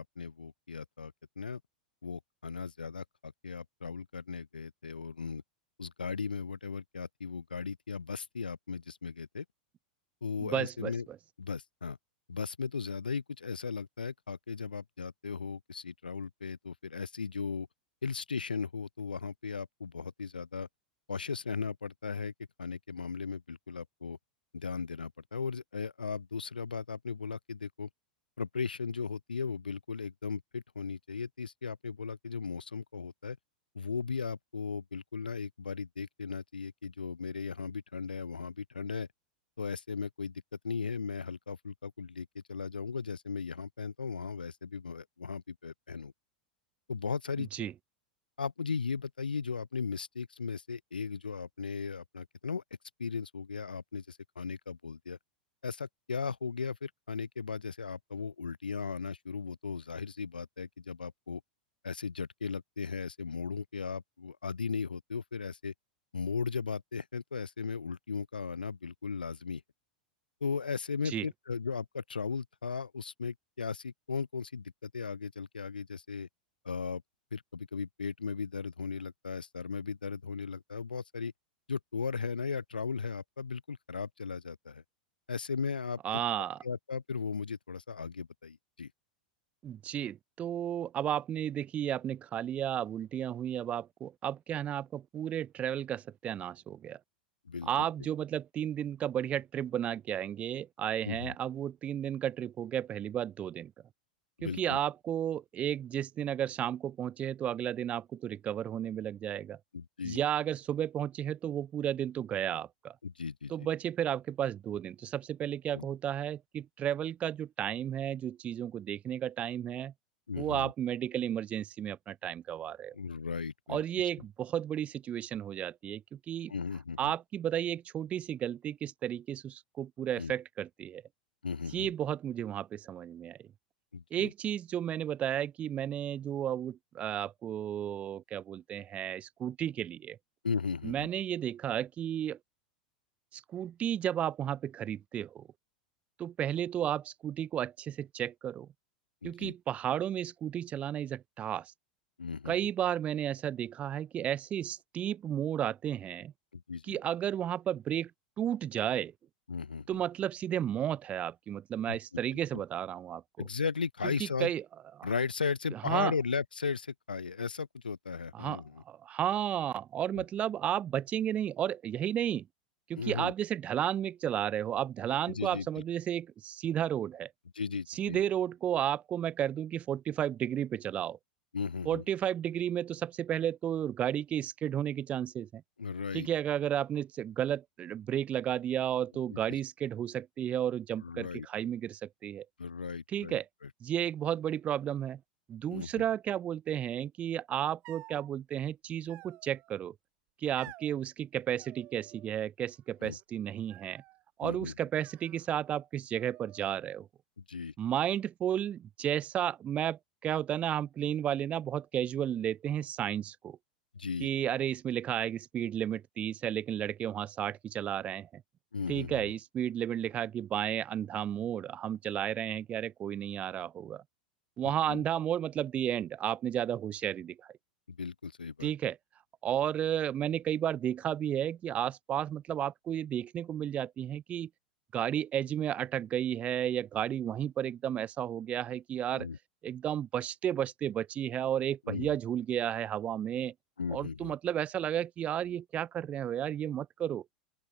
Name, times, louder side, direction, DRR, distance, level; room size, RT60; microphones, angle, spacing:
voice 1, 0.0-1.6 2.0-5.4 5.8-9.4 10.2-11.1 11.4-12.0 12.3-17.7 18.0-20.7 21.1-22.3 22.6-24.2 24.5-27.9 28.4-33.4 33.7-39.1 39.6-46.1 46.9-47.5 48.4-52.6 53.0-55.2 55.6-61.4 61.8-65.7 66.1-69.6 70.4-76.3 76.6-77.0 77.3-81.3 81.7-84.8 85.3-86.2 86.6-88.9 97.4-97.7 101.0-101.3 104.4-104.8 109.7-110.2 113.0-113.5 115.7-115.9 120.3-120.7 122.9-123.8 126.5-127.1 130.2-130.3 131.4-131.9 133.9-134.3 140.4-141.1 149.2-149.5 152.2-152.6 156.5-157.0 159.5-160.0 161.9-162.2 162.5-162.6 163.4-164.5 165.0-168.8 173.0-173.3 175.3-175.7 177.6-178.2 181.5-182.0 185.8-186.3 189.3-189.4 191.0-191.5 192.6-193.7 195.7-196.0 203.0-203.2 204.4-204.7 207.4-207.7 213.9-214.3 218.7-219.3 224.9-225.0 227.9-228.7 239.1-239.4 241.9-242.1 243.8-244.3, left 5 dB, 85° left, 0.7 m, -36 dB
voice 2, 10.4-10.9 47.4-47.7 71.0-71.3 86.0-86.6 89.6-97.0 97.7-103.7 104.4-109.6 110.0-113.0 113.5-119.9 120.4-123.0 123.7-126.5 127.0-131.0 131.7-133.4 134.1-140.2 140.8-142.4 143.3-145.5 146.2-148.7 149.2-151.7 152.5-156.3 156.9-158.1 158.4-159.1 159.9-163.2 164.2-164.6 165.0-165.1 165.7-166.1 168.3-172.5 172.9-177.3 177.9-181.2 181.9-185.6 186.1-192.5 193.1-193.4 193.8-195.2 195.5-199.9 200.4-204.0 204.4-207.1 207.8-213.6 214.2-218.4 218.9-224.0 224.6-227.6 228.6-229.0 229.4-234.5 234.9-239.3 239.6-243.5 243.9-247.2, right 10 dB, 30° right, 0.5 m, -33 dB
sound 1, 197.8-198.3 199.1-199.8 200.6-201.0 201.6-202.4 202.7-203.2 203.7-204.2 204.9-205.8 206.2-206.9, right 22 dB, 45° right, 7.1 m, -53 dB
open air
hypercardioid pair, 95°, 5 cm